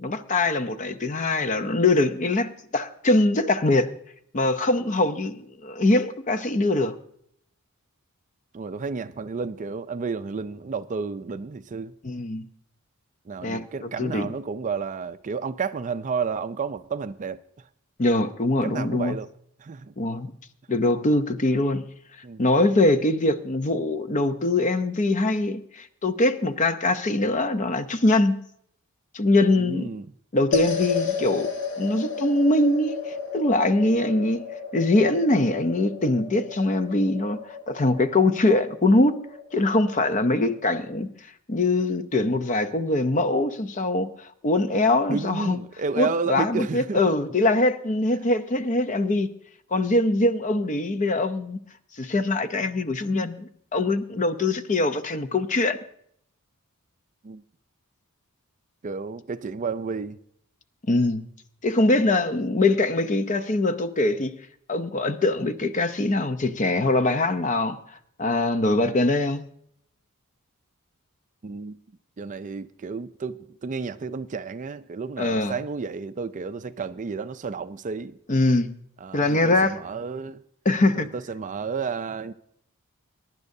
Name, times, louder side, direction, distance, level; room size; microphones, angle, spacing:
voice 1, 0.0-3.9 4.3-6.9 12.0-12.5 13.4-14.3 18.0-19.2 20.0-20.3 20.7-21.8 22.4-28.4 29.1-29.9 30.3-31.5 31.8-33.0 33.3-34.4 34.7-39.2 39.5-41.1 41.5-45.6 46.0-49.3 49.7-51.6 52.0-55.8 60.9-61.3 61.6-64.4 64.7-67.8 68.2-69.4 75.2-75.5 78.3-78.7 79.1-79.7 80.7-81.1, left 2 dB, 35° left, 0.6 m, -23 dB
voice 2, 8.5-11.9 13.3-17.7 18.6-19.3 19.6-19.9 22.2-22.4 29.5-30.1 45.1-47.0 57.2-57.4 58.8-60.2 71.4-71.8 72.2-78.2 79.0-80.4 81.0-82.3, right 5 dB, 35° right, 0.4 m, -31 dB
sound 1, 30.5-41.0, left 6 dB, 60° left, 1.7 m, -33 dB
21.5 x 10.5 x 2.7 m
head